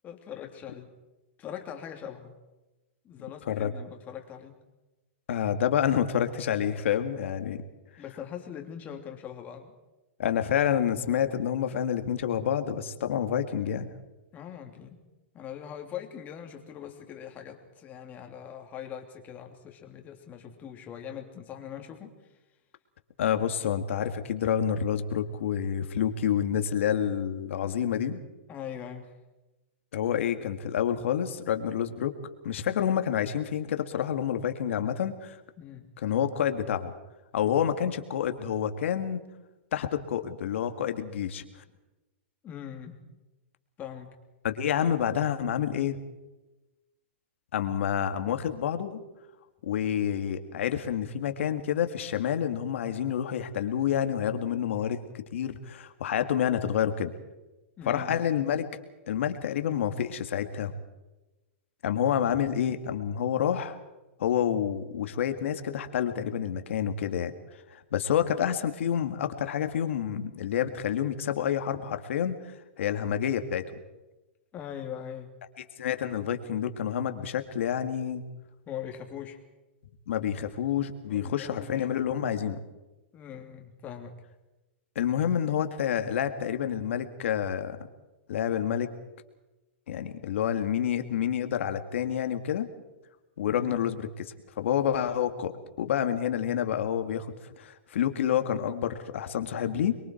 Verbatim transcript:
ما اتفرجتش عليه. اتفرجت على حاجة شبهه، ذا لاست اتفرجت. كيندم اتفرجت عليه. آه ده بقى انا ما اتفرجتش عليه، فاهم يعني. بس انا حاسس الاتنين شبه كانوا شبه بعض. انا فعلا سمعت ان هما فعلا الاتنين شبه بعض، بس طبعا فايكنج يعني. اه اكيد. انا فايكنج ده انا شفت له بس كده ايه حاجات يعني على هايلايتس كده على السوشيال ميديا، بس ما شفتوش. هو جامد؟ تنصحني ان انا اشوفه؟ آه بص، هو انت عارف اكيد راغنر لوسبروك وفلوكي والناس اللي هي العظيمه دي. ايوه ايوه. هو ايه، كان في الاول خالص راجنر لوسبروك، مش فاكر هما كانوا عايشين فين كده بصراحه، اللي هم الفايكنج عامه. مم. كان هو القائد بتاعهم، او هو ما كانش القائد، هو كان تحت القائد اللي هو قائد الجيش. امم فاهمك. فجه يا عم بعدها قام عامل ايه، اما قام واخد بعضه وعرف ان في مكان كده في الشمال ان هم عايزين يروحوا يحتلوه يعني، وهياخدوا منه موارد كتير وحياتهم يعني هتتغير كده. فراح قال امم للملك، الملك تقريبا ما وافقش ساعتها. قام هو قام عامل ايه، قام هو راح، هو و- وشوية ناس كده احتلوا تقريبا المكان وكده يعني. بس هو كانت احسن فيهم، اكتر حاجة فيهم اللي هي بتخليهم يكسبوا اي حرب حرفيا، هي الهمجية بتاعتهم. ايوه ايوه. اكيد سمعت ان الفايكنج دول كانوا همج بشكل يعني. هو ما بيخافوش. ما بيخافوش، بيخشوا حرفيا يعملوا اللي هم عايزينه. امم فاهمك. المهم ان هو تا- لاعب تقريبا الملك، آه، لاعب الملك يعني، اللي هو مين ي- مين يقدر على التاني يعني وكده. وراجنر لوسبرج كسب، فهو بقى هو القائد، وبقى من هنا لهنا بقى هو بياخد ف- فلوكي اللي هو كان اكبر احسن صاحب ليه.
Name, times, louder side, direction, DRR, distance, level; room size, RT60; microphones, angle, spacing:
voice 1, 0.0-0.9 1.4-2.3 3.0-4.5 8.0-9.7 14.3-15.0 15.3-22.1 27.6-27.8 28.5-29.1 35.6-35.9 42.4-43.0 43.8-44.2 57.8-58.3 61.9-62.1 68.2-68.3 74.5-75.3 78.7-79.4 81.1-81.9 83.1-84.2 93.5-93.8, left 9 dB, 25° left, 4 dB, 2.9 m, -41 dB
voice 2, 5.3-7.6 10.2-13.9 23.2-28.2 29.9-32.1 32.4-35.4 36.0-36.9 37.3-39.2 39.7-41.4 44.4-45.9 47.5-49.0 49.6-55.0 55.3-57.1 57.9-58.7 59.1-60.7 61.8-63.8 64.2-67.3 67.7-72.3 72.8-73.6 75.8-78.2 80.1-82.6 85.0-87.8 88.3-88.9 89.9-92.7 93.4-95.5 95.8-100.0, left 9 dB, 70° left, 8 dB, 2.2 m, -28 dB
27.0 x 23.0 x 4.6 m, 1.1 s
hypercardioid pair, 145°, 7 cm